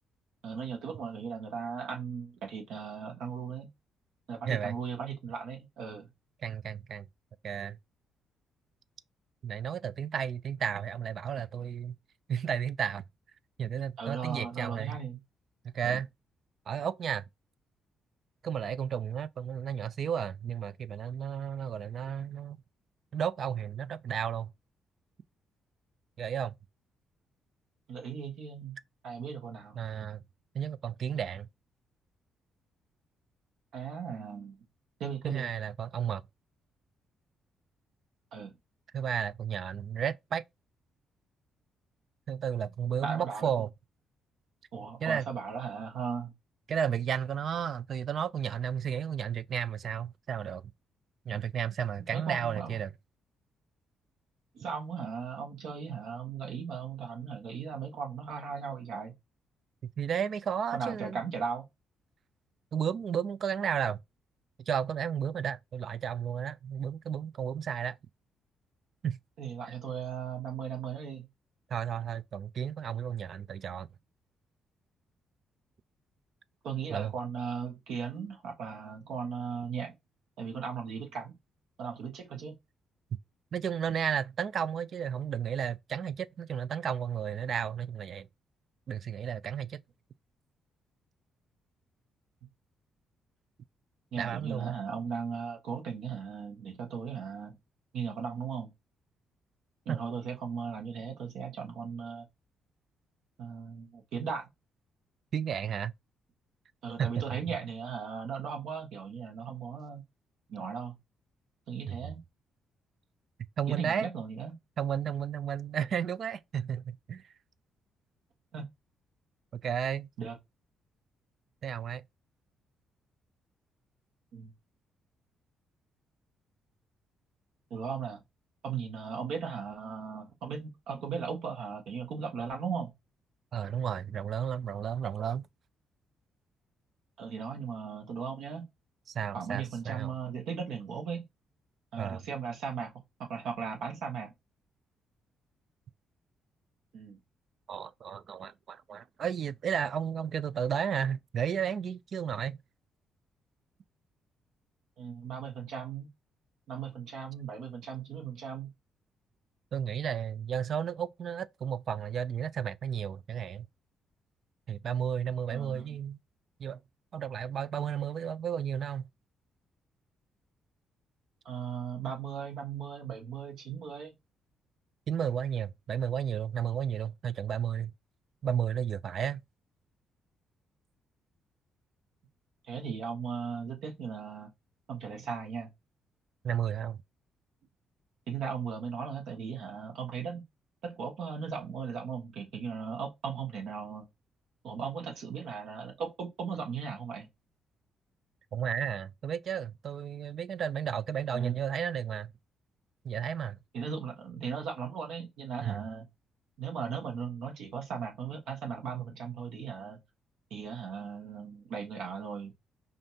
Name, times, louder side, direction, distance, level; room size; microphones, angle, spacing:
voice 1, 0.4-3.7 4.3-6.1 14.0-15.2 15.8-16.0 27.9-28.7 29.0-29.8 33.7-34.6 35.0-35.5 38.3-38.5 43.0-43.7 44.7-46.3 52.1-52.8 54.5-59.1 60.7-61.6 69.4-71.3 76.6-79.9 80.4-81.4 81.8-82.5 94.1-97.6 97.9-98.7 99.8-102.3 103.4-104.5 106.8-110.0 110.5-111.0 111.7-112.2 113.7-114.6 118.5-118.6 120.2-120.4 124.3-124.5 127.7-128.2 128.6-132.9 137.2-138.7 139.3-141.2 141.9-142.9 143.2-144.3 146.9-147.2 155.0-156.1 156.7-158.7 165.5-166.0 171.4-174.1 182.6-184.5 184.9-185.7 188.3-190.4 190.8-194.1 194.6-197.3 201.3-201.6 203.7-206.1 206.6-210.0 210.5-212.5, right 6 dB, 80° right, 1.3 m, -37 dB
voice 2, 6.4-7.1 7.4-7.8 9.4-11.9 12.3-13.0 13.6-15.0 15.7-16.1 16.7-17.2 18.4-22.6 23.1-24.5 26.2-26.6 29.8-30.2 30.5-31.5 35.2-36.2 38.9-40.4 42.3-43.7 45.0-45.3 46.7-50.6 51.3-52.9 59.8-61.2 62.7-64.0 64.7-68.0 69.0-69.2 71.7-73.9 76.9-77.1 83.5-88.3 88.9-89.8 94.2-94.7 99.9-100.0 105.3-105.9 107.0-107.4 111.9-112.1 113.6-114.1 114.8-117.2 119.5-120.1 121.6-122.0 133.5-135.5 139.1-140.1 142.0-142.2 147.7-152.6 159.7-163.7 164.7-166.2 166.6-166.8 167.1-169.1 175.1-177.9 178.4-179.4 186.4-187.0 198.5-202.3 203.0-203.6 205.6-205.8, right 8 dB, 55° right, 0.3 m, -33 dB
5.2 x 2.7 x 2.7 m
cardioid pair, 90°, 0 cm